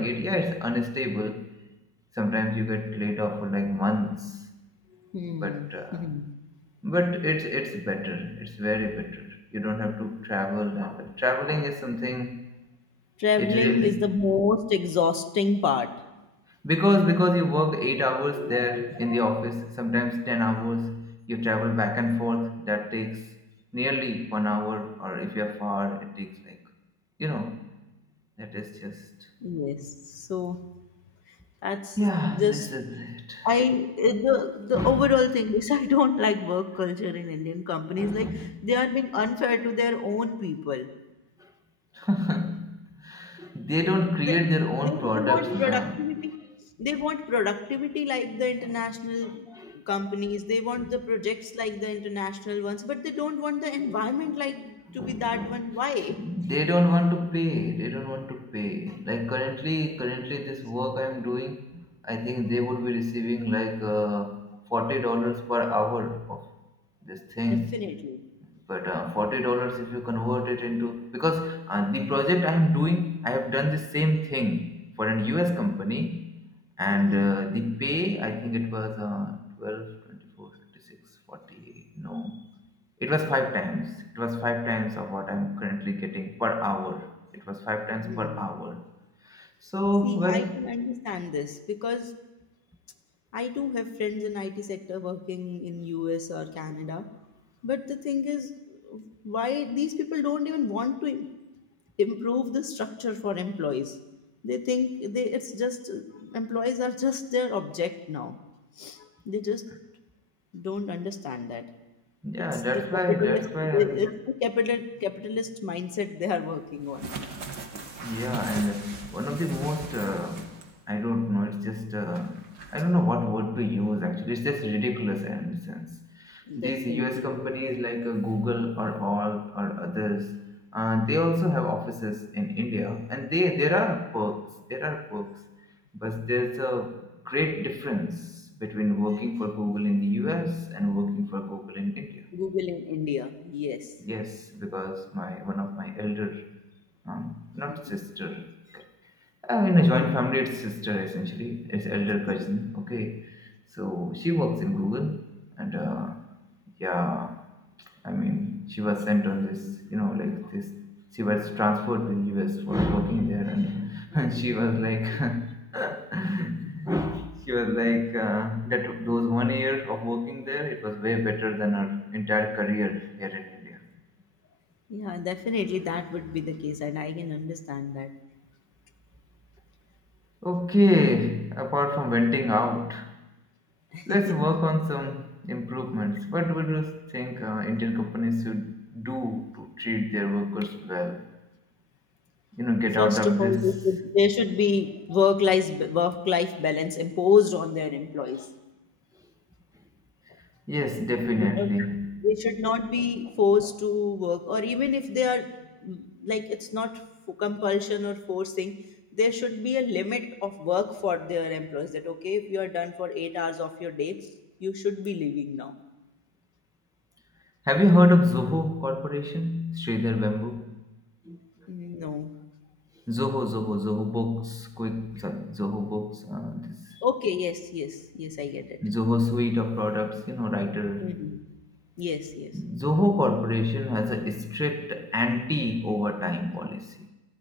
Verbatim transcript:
It, yeah, it's unstable. Sometimes you get laid off for like months, Hmm. but uh, Hmm. but it's it's better. It's very better. You don't have to travel, and traveling is something. It Traveling is the really most exhausting part. because because you work eight hours there in the office, sometimes ten hours. You travel back and forth. That takes nearly one hour, or if you're far, it takes like you know. That is just Yes. So that's yeah. This just is it. I the the overall thing is I don't like work culture in Indian companies. Like they are being unfair to their own people. They don't They, create their they, own they products want now. productivity. They want productivity like the international companies. They want the projects like the international ones, but they don't want the environment like to be that one. Why? They don't want to pay. They don't want to pay. Like currently, currently this work I'm doing, I think they would be receiving like uh, forty dollars per hour of this thing. Definitely. But uh, forty dollars if you convert it into because uh, the project I am doing, I have done the same thing for an U S company, and Mm-hmm. uh, the pay I think it was uh, twelve, twenty-four, fifty-six, forty-eight. No, it was five times. It was five times of what I'm currently getting per hour. It was five times per Mm. hour. So See, I can well, understand this because I do have friends in I T sector working in U S or Canada. But the thing is, why these people don't even want to im- improve the structure for employees. They think they it's just employees are just their object now. They just don't understand that. yeah, It's the that's why. That's capitalist why. it's the capital capitalist mindset they are working on. Yeah, and one of the most, uh, I don't know, it's just, uh, I don't know what word to use actually. It's just ridiculous in a sense. These U S Definitely. companies like uh, Google or all or others, uh, they also have offices in India, and they there are perks. There are perks, but there's a great difference between working for Google in the U S and working for Google in India. Google in India. Yes. Yes, because my one of my elder, um, not sister. Uh, in a joint family, it's sister essentially. It's elder cousin. Okay, so she works in Google, and uh, yeah, I mean, she was sent on this, you know, like this. She was transferred to U S for working there, and, and she was like, she was like uh, that those one year of working there, it was way better than her entire career here in India. Yeah, definitely that would be the case, and I can understand that. Okay, apart from venting out, let's work on some improvements. What would you think uh, Indian companies should do to treat their workers well? You know, get out First of of all, they this. should, there should be work life work life balance imposed on their employees Yes, because definitely. they should not be forced to work, or even if they are like it's not for compulsion or forcing. There should be a limit of work for their employees. That okay, if you are done for eight hours of your day, you should be leaving now. Have you heard of Zoho Corporation? Sridhar Bamboo? No. Zoho, Zoho, Zoho Books, quick, sorry, Zoho Books, uh, this Okay. Yes. Yes. Yes. I get it. Zoho suite of products, you know, writer. Mhm. Yes. Yes. Zoho Corporation has a strict anti overtime policy.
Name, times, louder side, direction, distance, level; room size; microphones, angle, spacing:
voice 1, 0.0-1.5 2.1-4.4 5.4-6.1 6.8-12.4 13.4-14.0 16.6-23.3 23.7-26.6 27.2-27.7 28.4-29.3 32.0-33.5 34.7-35.0 38.0-38.5 41.4-41.5 41.9-45.9 49.2-49.8 53.8-54.0 54.9-55.6 56.2-66.4 67.0-67.7 68.7-76.2 76.8-80.6 80.9-81.0 81.3-82.4 83.0-88.8 89.2-90.7 112.2-114.0 118.0-120.5 120.9-122.4 122.7-135.4 136.0-142.2 144.0-146.5 147.0-148.8 149.4-155.2 155.6-156.2 156.8-157.4 158.0-173.8 180.4-183.1 184.1-191.3 192.6-193.7 200.7-202.3 217.6-220.7 221.2-221.4 223.1-226.9 228.8-231.3 232.5-237.1, left 1 dB, ahead, 1.4 m, -27 dB
voice 2, 5.1-6.3 13.2-15.9 18.4-19.2 29.4-29.8 30.1-30.6 31.6-32.7 33.4-40.9 43.8-44.4 44.8-46.4 46.8-49.5 49.7-56.2 67.7-68.2 76.9-77.3 88.0-88.5 90.0-92.1 93.3-97.1 97.6-101.3 102.0-104.0 104.4-108.4 108.8-109.6 110.5-111.7 112.4-117.1 126.5-127.6 142.3-143.9 147.7-148.1 149.8-150.1 152.3-152.4 174.9-178.1 183.9-184.2 193.0-198.5 201.3-201.7 202.2-205.5 205.8-206.9 207.3-208.7 209.1-214.2 214.6-215.7 221.7-222.3 227.0-228.8 231.0-231.4 232.0-232.5, left 6 dB, 90° left, 2.1 m, -28 dB
sound 1, 116.8-120.8 121.1-121.2 122.1-122.8, right 4 dB, 70° right, 2.8 m, -39 dB
28.5 x 13.5 x 10.0 m
omnidirectional pair, 1.8 m